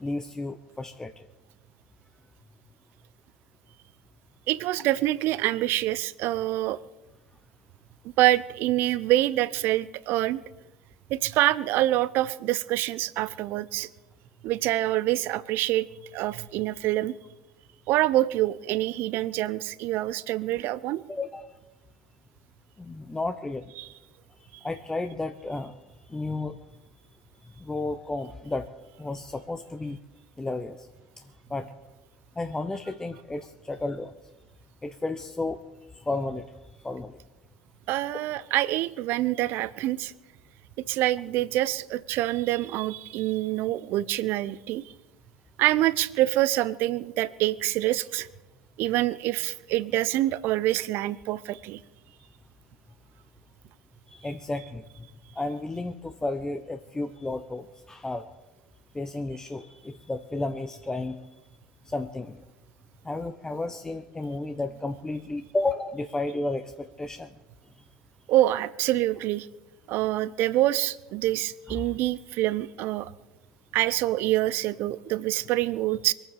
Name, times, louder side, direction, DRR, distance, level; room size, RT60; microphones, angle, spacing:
voice 1, 0.0-1.3 21.1-21.5 22.8-23.7 24.6-25.8 26.1-26.6 27.6-28.7 29.0-30.0 30.4-30.9 31.5-31.7 32.4-34.1 34.8-35.6 35.9-36.5 36.8-37.2 54.1-54.8 55.4-58.3 58.9-61.2 61.9-62.4 63.0-67.3 71.7-71.8, left 2 dB, 15° left, 8 dB, 1.0 m, -32 dB
voice 2, 4.5-6.8 8.0-10.4 11.1-13.9 14.4-15.9 16.1-17.1 17.9-21.0 23.8-23.9 37.9-40.1 40.9-44.8 45.6-48.3 48.8-51.8 68.3-69.5 69.9-73.1 73.7-76.1, right 15 dB, 55° right, 18 dB, 0.7 m, -26 dB
23.0 x 9.1 x 6.9 m, 1.1 s
hypercardioid pair, 75°, 4 cm